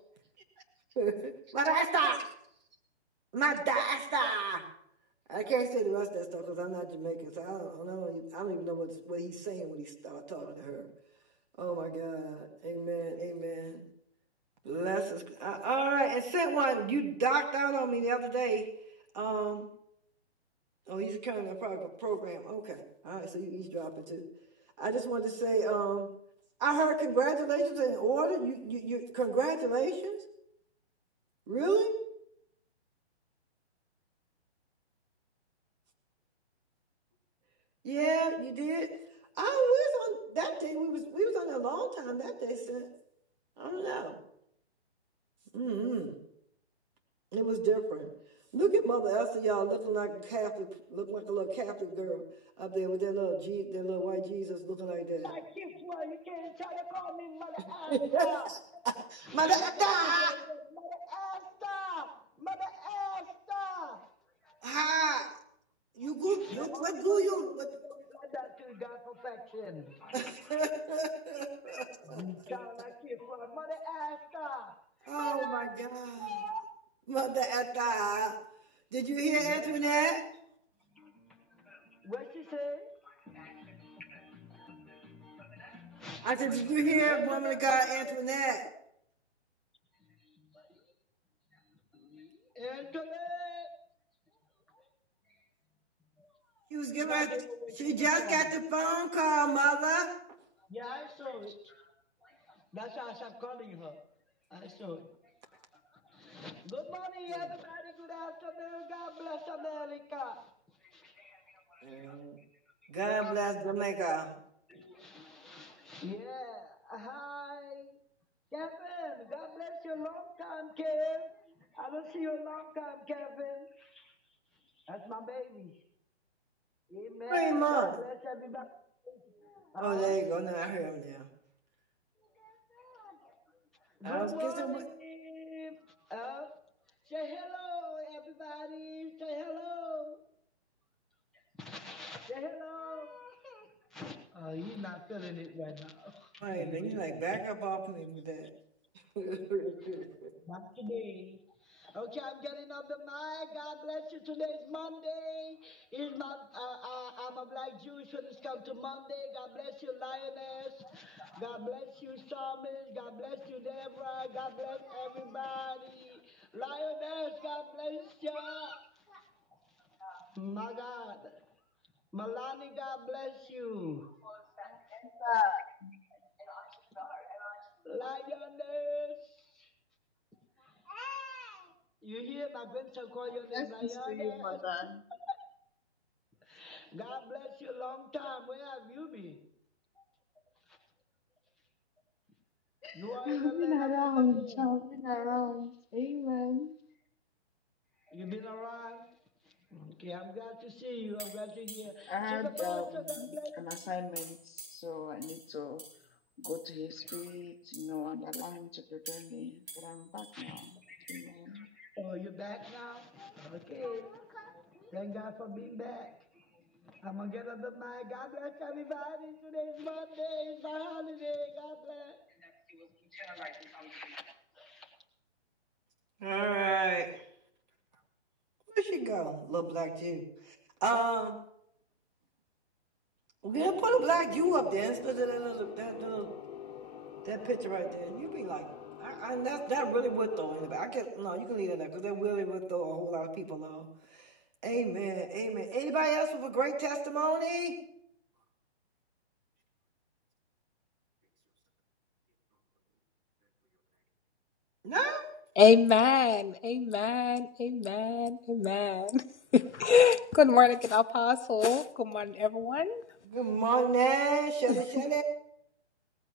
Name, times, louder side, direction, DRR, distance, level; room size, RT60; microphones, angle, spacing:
voice 1, 1.0-2.2 3.3-4.6 5.3-10.9 11.6-13.9 14.6-18.7 19.1-19.7 20.9-24.3 24.8-26.1 26.6-30.2 31.5-31.9 37.8-38.9 39.4-42.9 43.6-44.2 45.5-46.2 47.3-48.1 48.5-52.2 52.6-55.3 57.9-58.6 58.9-60.3 64.6-65.3 66.0-67.7 70.1-72.2 75.1-76.3 77.1-78.3 78.9-80.2 86.2-88.6 96.7-97.3 97.8-100.1 111.8-112.4 112.9-114.4 127.3-128.0 129.8-131.3 134.0-134.8 146.4-148.5 149.2-150.3 226.2-227.2 228.7-230.5 230.8-231.4 233.4-236.3 237.2-238.7 239.0-244.3 244.6-247.8 254.8-255.3 263.2-265.2, right 3 dB, 40° right, 3 dB, 2.4 m, -31 dB
voice 2, 55.2-58.5 59.3-62.1 62.4-64.0 64.4-64.6 66.0-66.1 66.4-70.7 71.4-74.7 75.0-75.8 76.2-76.6 79.4-79.7 80.9-88.1 88.4-88.6 90.4-90.8 91.5-91.6 91.9-93.7 94.7-94.9 95.3-95.4 96.2-96.3 97.0-98.4 100.6-101.9 102.2-104.0 104.5-105.6 105.9-110.5 110.8-112.3 112.8-112.9 113.2-113.3 114.7-118.0 118.5-124.1 124.8-125.7 126.9-128.7 129.0-130.1 132.2-133.4 134.0-136.5 137.0-140.2 141.3-147.1 149.9-150.0 150.4-171.4 172.1-175.2 176.1-179.7 180.6-181.7 182.0-184.6 185.3-185.4 186.5-189.4 190.0-190.1 190.7-190.8 192.9-194.7 198.1-199.1 199.4-203.5 203.8-203.9 207.0-207.4 210.3-224.9, left 2 dB, ahead, -1 dB, 0.9 m, -43 dB
voice 3, 174.7-176.0 183.5-185.0 192.8-196.8 202.1-205.9 206.4-210.8 211.1-211.7, left 6 dB, 65° left, 11 dB, 1.0 m, -36 dB
sound 1, 201.2-202.0 202.6-202.8 203.1-203.4 203.7-203.8 204.2-204.8 205.2-205.5 205.8-206.0 206.4-206.7 207.1-207.3 207.7-208.0 208.3-208.5 209.1-209.4 209.7-210.7 211.1-211.2, right 2 dB, 80° right, 7.4 m, -46 dB
sound 2, 233.7-240.8, left 8 dB, 40° left, 1.8 m, -45 dB
voice 4, 255.6-259.2 259.5-263.0 264.7-264.8, left 6 dB, 85° left, 15 dB, 0.7 m, -25 dB
18.5 x 15.0 x 3.1 m, 0.70 s
figure-of-eight pair, 140°, 34 cm